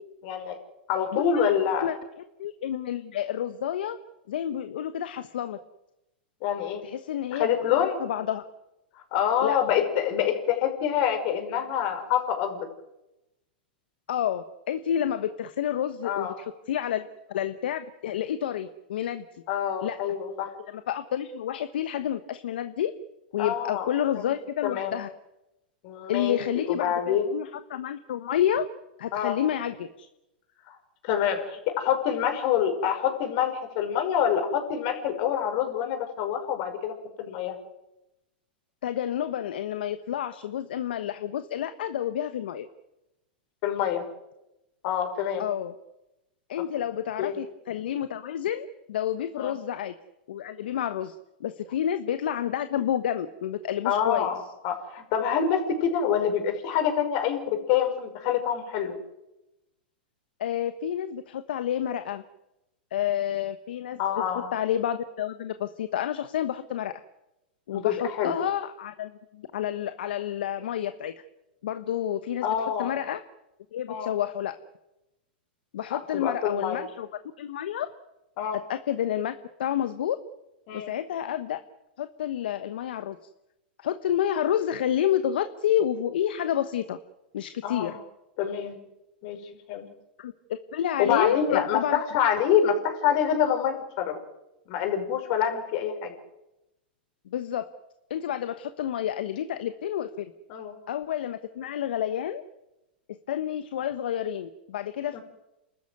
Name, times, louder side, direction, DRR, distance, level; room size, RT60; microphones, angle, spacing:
voice 1, 0.2-0.6 0.9-1.9 6.4-6.8 7.3-8.0 9.1-12.7 16.0-16.3 19.5-20.5 23.4-23.9 24.1-24.3 24.6-25.0 25.8-26.4 26.7-27.3 29.1-29.4 30.7-30.8 31.0-37.5 43.6-44.0 44.8-45.4 47.2-47.4 49.4-49.5 53.8-59.0 64.0-64.5 67.7-68.3 72.4-72.9 73.9-74.1 76.1-76.8 78.4-78.6 80.7-80.9 87.6-88.0 88.4-88.8 89.2-89.4 89.7-89.9 91.0-91.8 92.1-94.1 94.7-96.1 100.5-100.7 105.1-105.2, left 8 dB, 50° left, 5 dB, 5.7 m, -26 dB
voice 2, 1.1-1.5 1.8-1.9 2.4-4.0 4.3-5.6 6.8-8.4 9.4-9.6 14.1-19.2 19.8-20.0 20.7-22.9 23.3-25.1 26.1-28.7 29.0-30.1 38.8-42.7 45.4-45.7 46.5-49.9 50.3-54.3 60.4-62.2 62.9-64.0 64.3-66.9 67.7-71.1 71.6-72.5 72.8-73.2 73.7-74.6 75.7-77.1 77.4-77.9 78.7-80.2 80.7-81.6 82.0-83.2 83.8-87.0 87.3-88.0 90.2-90.3 90.7-92.0 97.3-97.7 98.1-100.3 100.9-102.4 103.3-105.2, left 10 dB, 70° left, 11 dB, 1.2 m, -29 dB
29.5 x 13.5 x 9.5 m, 0.94 s
hypercardioid pair, 110°, 5 cm